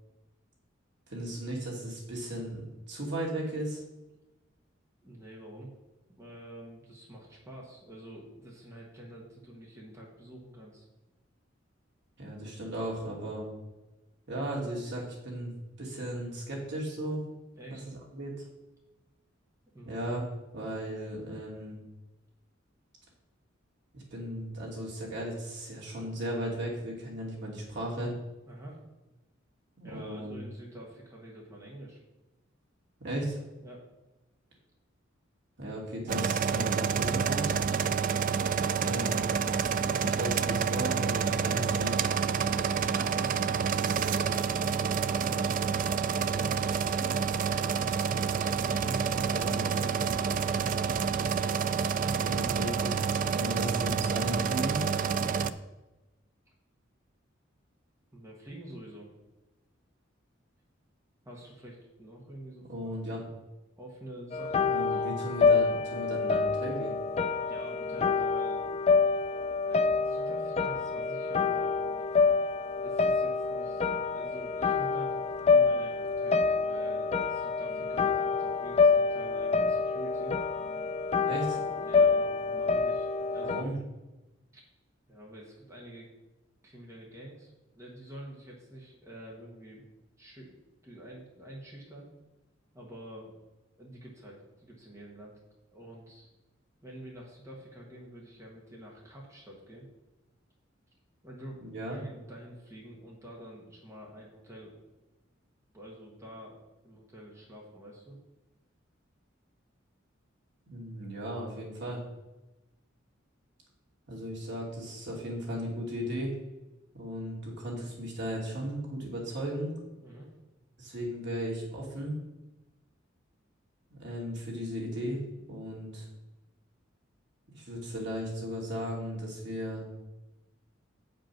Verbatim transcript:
Findest du nicht, dass es ein bisschen zu weit weg ist? Nee, warum? Ähm, das macht Spaß. Also, das sind halt Länder, die du nicht jeden Tag besuchen kannst. Ja, das stimmt auch, aber ja, also ich sag, ich bin ein bisschen skeptisch so, was Echt? es angeht. Mhm. Ja, weil ähm, ich bin, also ich sag ehrlich, das ist ja schon sehr weit weg, wir kennen ja nicht mal die Sprache. Aha. Ja, also in Und Südafrika redet man Englisch. echt? Ja. Ja, okay, das, äh, das wäre gut. Ähm, ich glaube, das ist auch nicht schlecht. Okay, gut. Können wir das jetzt dahin fliegen? Und beim Fliegen sowieso. Hast du vielleicht noch irgendwie so Und ja, offene Sachen? ähm, wie tun wir dann, tun wir dann in ein Hotel gehen? Ja, Hotel, weil äh, Südafrika ist zwar sicher, aber es ist jetzt nicht, also ich würde einfach lieber in ein Hotel gehen, weil Südafrika hat auf jedem Hotel eigene Security. Echt? Ja, genau. Und da würde ich, also, Warum? ja, weil es gibt einige kriminelle Gangs, äh, die sollen dich jetzt nicht äh, irgendwie schü die ein einschüchtern, aber die gibt's halt, die gibt's in jedem Land. Und wenn wir nach Südafrika gehen, würde ich ja mit dir nach Kapstadt gehen. Also Ja, dahin, dahin fliegen und da dann schon mal ein Hotel, also da im Hotel schlafen, weißt du? mm, ja, auf jeden Fall. Also ich sag, das ist auf jeden Fall eine gute Idee und du konntest mich da jetzt schon gut überzeugen. Mhm. Deswegen wäre ich offen ähm, für diese Idee und ich würde vielleicht sogar sagen, dass wir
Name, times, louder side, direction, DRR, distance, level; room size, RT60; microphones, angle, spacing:
voice 1, 1.1-3.8 12.2-13.5 14.3-15.5 15.8-17.2 17.7-18.4 19.8-20.2 20.5-21.8 23.9-28.2 29.8-30.4 33.0-33.4 35.6-37.6 38.8-42.1 48.5-49.7 52.1-54.9 62.7-63.2 64.7-67.0 81.3-81.6 83.4-83.8 101.6-102.0 110.7-112.0 114.1-116.3 116.9-119.7 120.8-122.2 123.9-125.2 125.5-126.1 127.5-129.9, right 1 dB, 60° right, -3 dB, 2.6 m, -36 dB
voice 2, 5.0-5.7 6.2-10.9 17.5-18.0 19.7-20.0 28.5-28.8 29.8-32.0 33.6-33.9 37.6-37.9 46.4-47.2 48.2-51.0 58.1-59.1 61.2-63.3 63.8-65.1 67.5-69.1 69.6-71.8 72.8-80.4 81.3-83.7 84.5-84.6 85.1-86.1 86.6-89.8 90.2-90.5 90.8-92.1 92.7-93.3 93.8-95.3 95.7-96.3 96.8-99.8 101.2-104.8 105.7-106.6 106.8-108.2 120.0-120.3, right 1 dB, 15° right, -3 dB, 1.6 m, -47 dB
sound 1, 36.1-55.5, right 6 dB, 45° right, 0.4 m, -28 dB
sound 2, 64.3-83.6, left 4 dB, 35° left, 0.4 m, -27 dB
8.5 x 5.3 x 5.9 m, 1.1 s
head